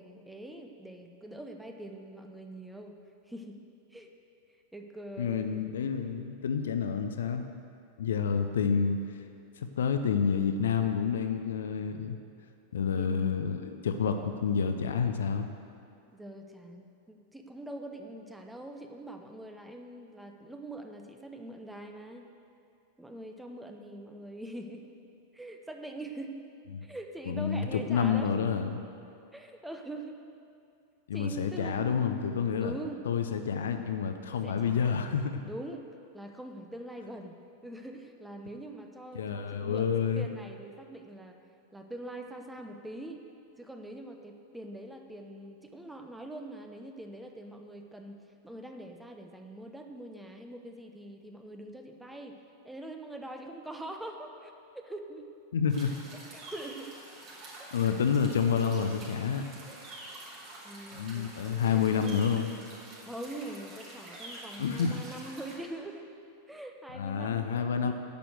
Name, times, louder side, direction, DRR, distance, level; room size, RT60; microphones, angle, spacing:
voice 1, 0.0-3.0 3.3-3.6 3.9-4.1 4.7-5.9 12.9-13.4 16.1-22.3 23.0-24.9 25.3-26.5 26.8-28.5 29.3-30.2 31.1-32.1 32.6-33.0 33.5-33.9 34.4-34.9 35.4-35.9 36.1-37.4 37.6-41.4 41.7-43.2 43.6-52.4 52.6-55.2 56.3-57.0 60.6-62.4 63.1-66.1 66.5-67.9, right 1 dB, 5° right, 4 dB, 0.9 m, -43 dB
voice 2, 5.2-7.5 8.0-9.0 9.6-12.2 12.7-15.5 27.3-28.8 31.1-32.7 33.1-35.5 39.1-40.3 55.5-55.9 57.7-59.5 60.9-62.5 64.6-65.0 66.9-67.9, left 6 dB, 65° left, 7 dB, 0.7 m, -29 dB
sound 1, 55.7-65.6, right 1 dB, 35° right, 3.1 m, -47 dB
10.5 x 7.0 x 7.9 m, 2.5 s
figure-of-eight pair, 90°, 0 cm